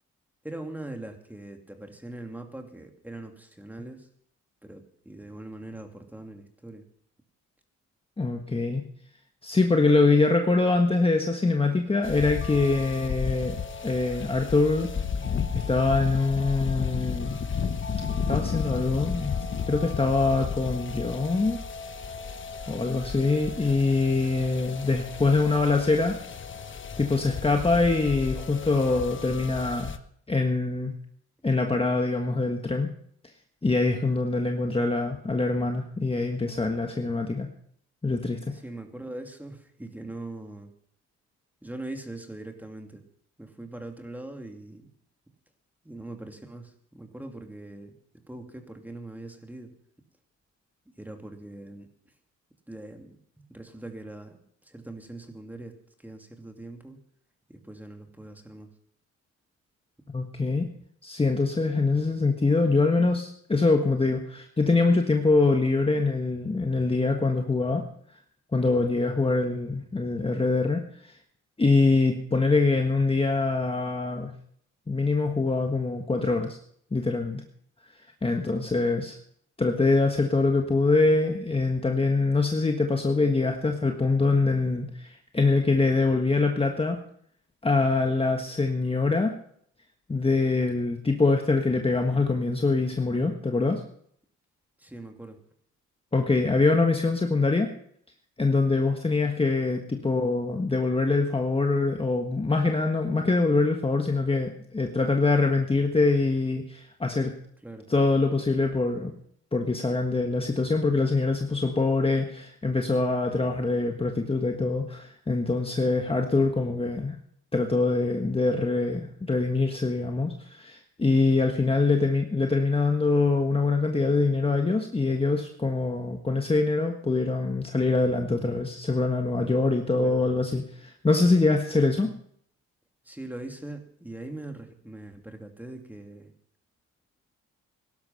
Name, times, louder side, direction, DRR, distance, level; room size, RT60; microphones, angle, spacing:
voice 1, 0.4-4.1 4.6-6.8 38.5-40.7 41.6-43.0 43.4-44.9 45.8-48.0 48.3-49.7 51.0-51.9 52.7-53.2 53.5-57.0 57.5-58.7 94.8-95.4 107.6-107.9 130.0-130.2 133.0-136.3, right 2 dB, 5° right, 4 dB, 2.7 m, -41 dB
voice 2, 8.2-8.9 9.4-13.6 13.8-14.9 15.5-17.4 18.3-19.3 19.7-21.6 22.7-26.2 27.0-30.0 30.3-30.9 31.4-32.9 33.6-37.5 38.0-38.5 60.1-60.7 61.0-67.8 68.5-71.2 71.6-74.3 74.9-76.6 76.9-77.4 78.2-79.2 79.6-87.0 87.6-89.3 90.1-93.8 96.1-97.7 98.4-107.3 107.9-109.1 109.5-117.2 117.5-132.1, left 3 dB, 20° left, 4 dB, 1.5 m, -24 dB
Chimes In The Wind, 12.0-30.0, left 6 dB, 40° left, 1.2 m, -33 dB
17.0 x 12.0 x 5.7 m, 0.65 s
cardioid pair, 90°, 30 cm